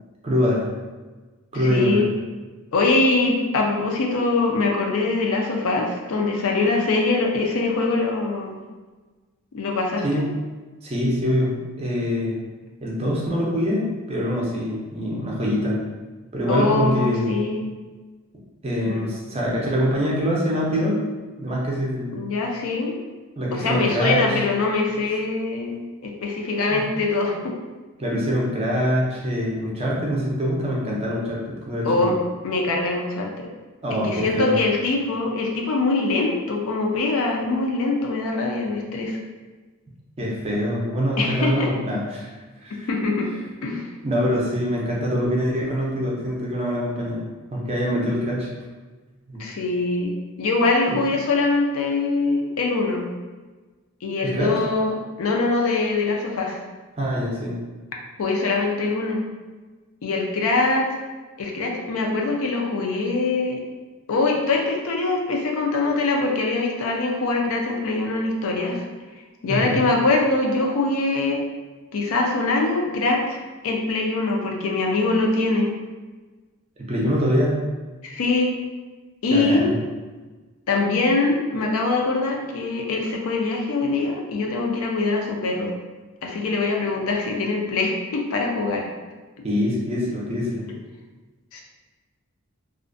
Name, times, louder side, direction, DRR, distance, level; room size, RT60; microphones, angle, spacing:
voice 1, 0.2-0.6 1.5-2.0 10.0-10.3 10.8-12.4 12.8-15.8 16.3-17.4 18.6-21.0 21.4-22.1 23.4-24.4 26.7-26.8 28.0-32.1 33.8-34.6 40.2-42.3 42.6-42.9 44.0-47.3 47.5-48.5 49.3-49.4 50.9-51.0 54.2-54.6 57.0-57.6 69.5-69.9 76.8-77.6 79.3-79.8 89.4-90.7, equal, 25° right, -4 dB, 0.4 m, -24 dB
voice 2, 1.7-2.1 2.7-8.5 9.5-10.3 16.5-17.6 18.8-19.1 22.1-22.9 23.5-27.5 31.8-32.2 32.4-33.5 33.9-39.2 41.2-41.7 42.9-43.3 43.6-43.9 49.4-50.1 50.4-53.0 54.0-56.6 58.2-59.2 60.0-60.9 61.4-63.6 64.1-68.8 69.4-71.4 71.9-73.4 73.6-75.7 78.0-78.5 79.2-79.7 80.7-85.7 86.2-88.8 90.1-90.2 91.5-91.6, left 3 dB, 75° left, 0 dB, 0.4 m, -23 dB
2.4 x 2.1 x 2.5 m, 1.3 s
head